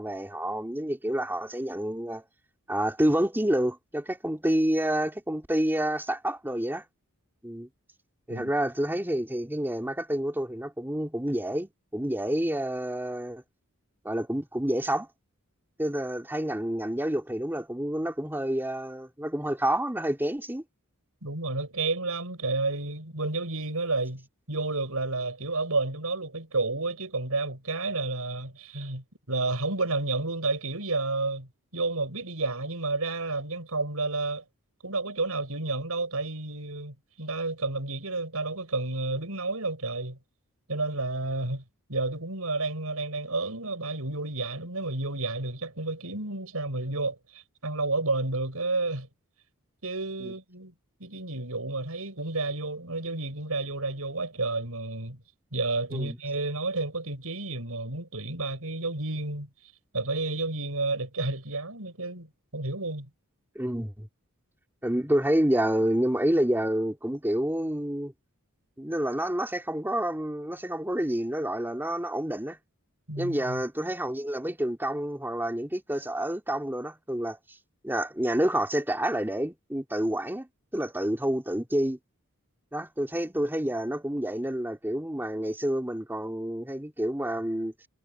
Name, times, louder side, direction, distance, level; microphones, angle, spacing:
voice 1, 0.0-2.2 2.7-6.8 7.4-7.7 8.3-13.4 14.0-15.1 15.8-20.6 50.2-50.3 55.9-56.2 63.5-64.1 64.8-68.1 68.8-72.6 73.2-77.4 77.8-80.5 80.7-82.0 82.7-87.7, right 1 dB, 10° right, 2.6 m, -28 dB
voice 2, 21.2-34.4 34.8-40.2 40.7-41.6 41.9-49.1 49.8-50.7 51.0-55.2 55.5-59.5 59.9-63.1 73.1-73.6, right 3 dB, 75° right, 6.4 m, -31 dB
head